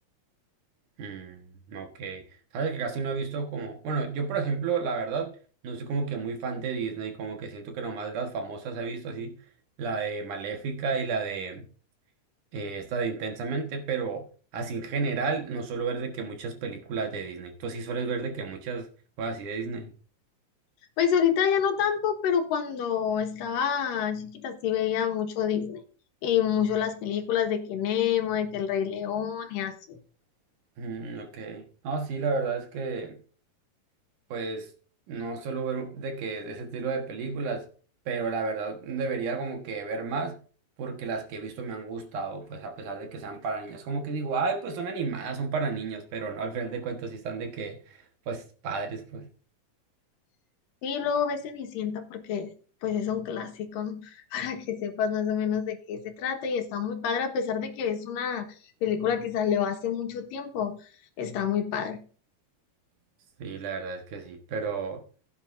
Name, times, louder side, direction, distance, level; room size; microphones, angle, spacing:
voice 1, 1.0-2.2 2.5-5.3 5.6-9.4 9.8-11.7 12.5-14.3 14.5-18.9 19.2-19.9 30.8-33.2 34.3-34.7 35.1-37.7 38.1-40.4 40.8-49.3 63.4-65.0, right 4 dB, 70° right, 2.9 m, -32 dB
voice 2, 21.0-25.8 26.2-29.7 50.8-52.5 52.8-58.5 58.8-60.8 61.2-62.0, left 8 dB, 85° left, 3.1 m, -28 dB
16.0 x 9.0 x 2.6 m
omnidirectional pair, 3.9 m